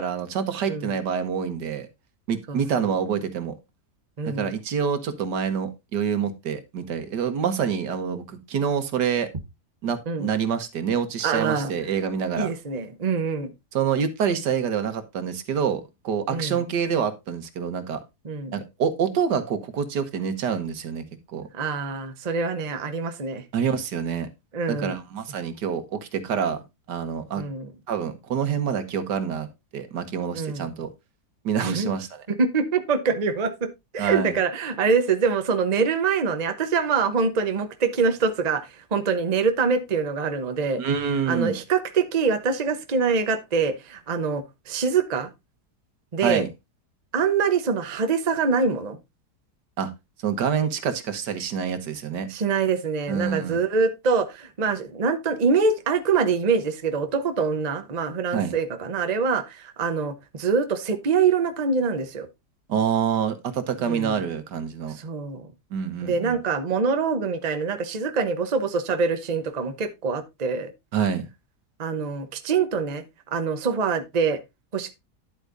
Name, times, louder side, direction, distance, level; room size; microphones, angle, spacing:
voice 1, 0.0-1.9 2.3-3.5 4.3-9.3 9.8-12.5 13.7-18.0 18.5-21.0 21.3-21.5 23.5-24.3 24.7-26.6 26.9-27.5 27.9-29.5 29.7-30.9 31.4-32.2 34.0-34.3 40.8-41.6 46.2-46.5 49.8-49.9 50.2-52.3 53.1-53.6 58.3-58.5 62.7-65.0 65.7-66.4 70.9-71.3, right 7 dB, 85° right, 1.8 m, -26 dB
voice 2, 2.5-2.9 4.2-4.5 10.1-10.3 11.2-11.7 12.4-13.5 16.3-16.6 18.2-18.5 21.5-23.4 24.5-24.9 27.4-27.7 30.3-30.7 31.6-31.9 32.3-33.7 33.9-40.8 41.3-45.3 46.1-46.4 47.1-49.0 52.3-62.3 63.8-64.2 64.9-65.5 66.0-70.7 71.8-74.4 74.7-74.9, right 5 dB, 30° right, 0.9 m, -25 dB
10.5 x 8.1 x 2.6 m
omnidirectional pair, 1.8 m